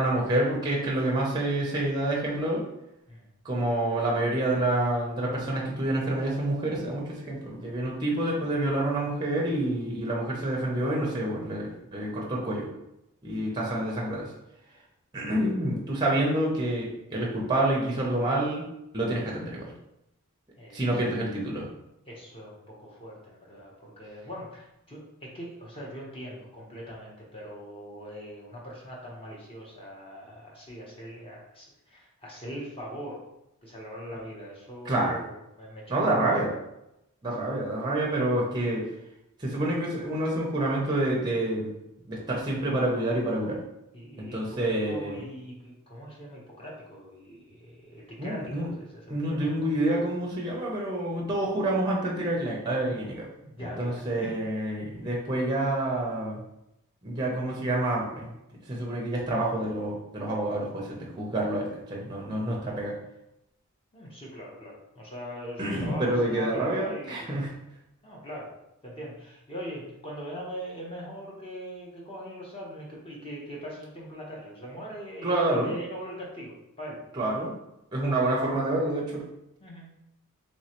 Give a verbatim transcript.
una mujer, porque es que lo que más se, se da de ejemplo, como la mayoría de, la- de las personas que estudian enfermería son mujeres, se da mucho ese ejemplo. Que viene un tipo después de violar a una mujer y, y la mujer se defendió y no sé, bueno, le, le cortó el cuello y está san- desangrada. Tú sabiendo que él es culpable y que hizo algo mal, lo tienes que atender igual, si no pierdes el Eso, título. eso es un poco fuerte, en verdad, porque, bueno, yo, es que, o sea, yo entiendo completamente, pero eh, una persona tan maliciosa, así, hacerle, a- hace- hacerle el favor de salvarle la vida, Claro, eso me, me no da choca mucho. rabia, da rabia, da rabia, pero es que se supone que uno hace un juramento de, de, de estar siempre para cuidar y para curar. Y, y como, y, como- Entonces, y- y- ¿cómo se llama? Hipocrático y no, eticrático, no, se, se, se no puede tengo llamar. idea cómo se llama, pero todos juramos antes de ir a clínica. A la clínica. Ya, mira. Entonces, después ya, ya, ¿cómo se llama? Se supone que ya es trabajo de los, de los abogados, de los jueces, de juzgarlo a él, ¿cachai? No, no es nuestra pega. Mm, sí, claro, claro. O sea, su trabajo Pero es de que da rabia, evaluar y... No, claro, te entiendo. Y oye, cuando ven a me- es mejor que, que coja y lo salven y que, y que, que pase su tiempo en la cárcel. Se muere y, y ahí, y claro, ahí no vuelve el castigo para él. claro. Es una buena forma de verlo, de hecho. Ujú.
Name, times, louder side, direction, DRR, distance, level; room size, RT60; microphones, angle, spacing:
voice 1, 0.0-2.6 3.4-12.7 13.2-14.3 15.1-18.6 18.9-19.7 20.7-21.7 34.8-35.2 35.9-36.5 37.2-38.9 39.4-41.7 42.1-43.6 44.2-45.2 48.2-48.7 49.1-53.3 53.6-56.4 57.0-58.3 58.7-62.9 65.6-67.5 75.2-75.7 77.1-77.5 77.9-79.2, right 1 dB, 20° right, -3 dB, 0.6 m, -28 dB
voice 2, 20.6-21.0 22.1-33.2 33.6-36.3 37.4-37.6 43.9-49.5 52.8-53.0 53.4-54.3 63.9-67.3 68.0-68.5 68.8-77.0 79.6-79.9, equal, 25° left, -4 dB, 0.8 m, -41 dB
3.1 x 3.1 x 2.9 m, 0.87 s
head